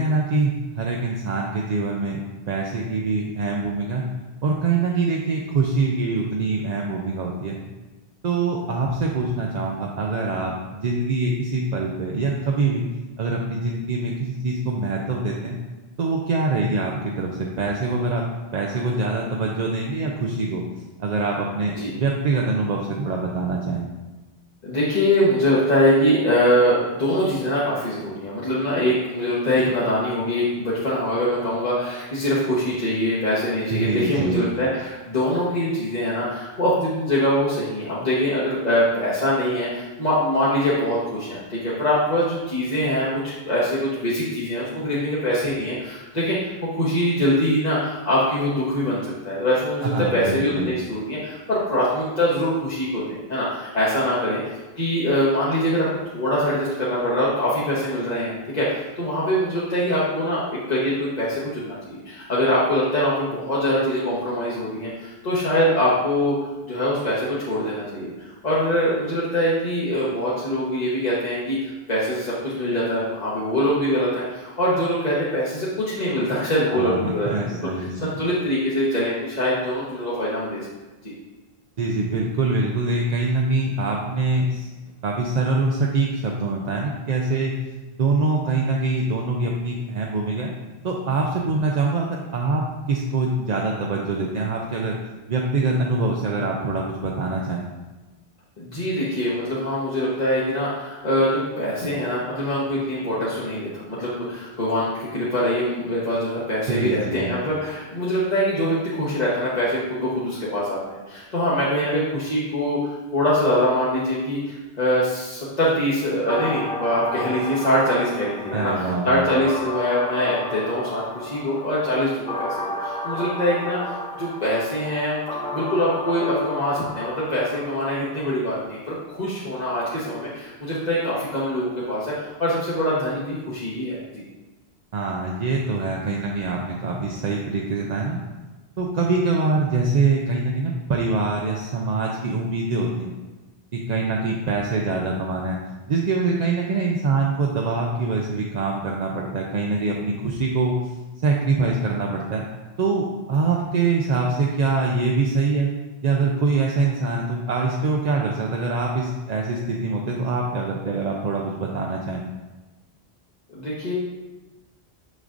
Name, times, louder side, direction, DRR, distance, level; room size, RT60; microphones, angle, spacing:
voice 1, 0.0-4.0 4.4-7.6 8.2-12.8 13.2-15.6 16.0-18.2 18.5-20.6 21.0-23.9 33.7-34.4 49.8-50.7 76.7-78.1 81.8-84.7 85.0-87.5 87.9-90.5 90.8-92.1 92.3-95.0 95.3-97.7 106.7-107.3 118.5-119.2 134.9-138.2 138.8-143.1 143.7-145.6 145.9-150.8 151.2-152.4 152.8-155.7 156.0-162.2, right 3 dB, 50° right, -1 dB, 0.6 m, -24 dB
voice 2, 24.6-55.9 56.1-66.3 66.6-80.6 81.0-81.1 98.6-122.5 122.8-125.2 125.5-134.2 163.5-163.9, equal, 40° left, -8 dB, 1.1 m, -23 dB
sound 1, 116.3-128.3, left 2 dB, 10° left, 0.3 m, -32 dB
6.4 x 6.4 x 2.5 m, 1.2 s
omnidirectional pair, 1.1 m